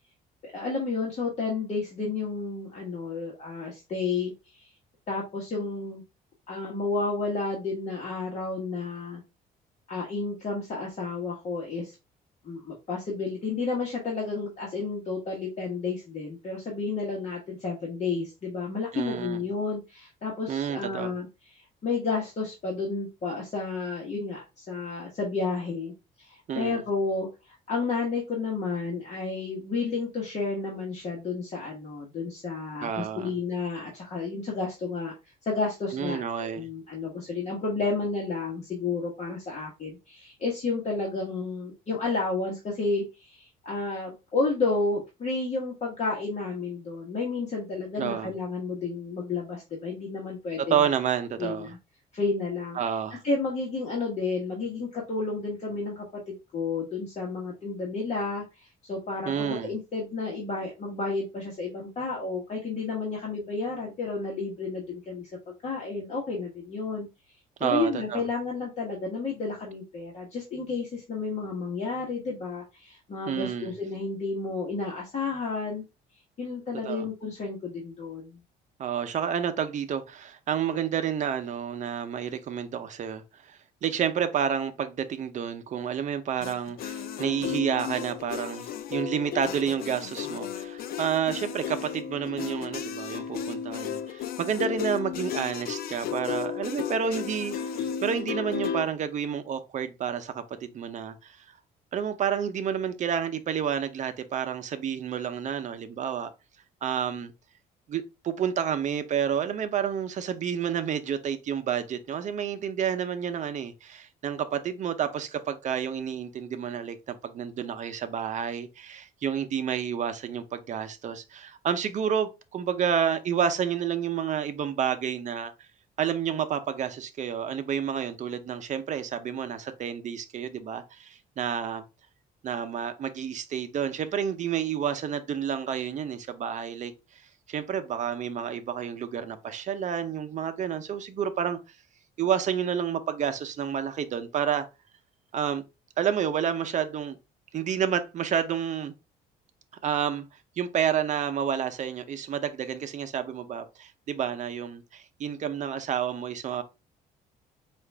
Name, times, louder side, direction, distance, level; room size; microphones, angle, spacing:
voice 1, 0.4-4.7 5.1-6.0 6.5-9.2 9.9-11.9 12.4-35.1 35.4-50.9 51.4-51.8 52.1-52.8 53.2-67.1 67.6-75.8 76.4-78.4, left 4 dB, 40° left, 1.3 m, -31 dB
voice 2, 18.9-19.4 20.5-21.1 26.5-26.8 32.8-33.3 35.9-36.7 48.0-48.3 50.6-51.7 52.7-53.2 59.2-59.7 67.6-68.2 73.3-73.7 76.8-77.1 78.8-101.5 101.9-106.3 106.8-107.3 107.9-125.5 126.0-131.8 132.4-136.9 137.5-141.6 142.2-144.7 145.3-145.6 146.0-147.2 147.5-148.9 149.8-150.3 150.6-156.6, right 8 dB, 45° right, 0.7 m, -30 dB
Happy Birthday with Kazoo and Ukulele, 86.4-98.9, left 8 dB, 60° left, 0.5 m, -34 dB
4.8 x 2.6 x 3.3 m
cardioid pair, 110°, 17 cm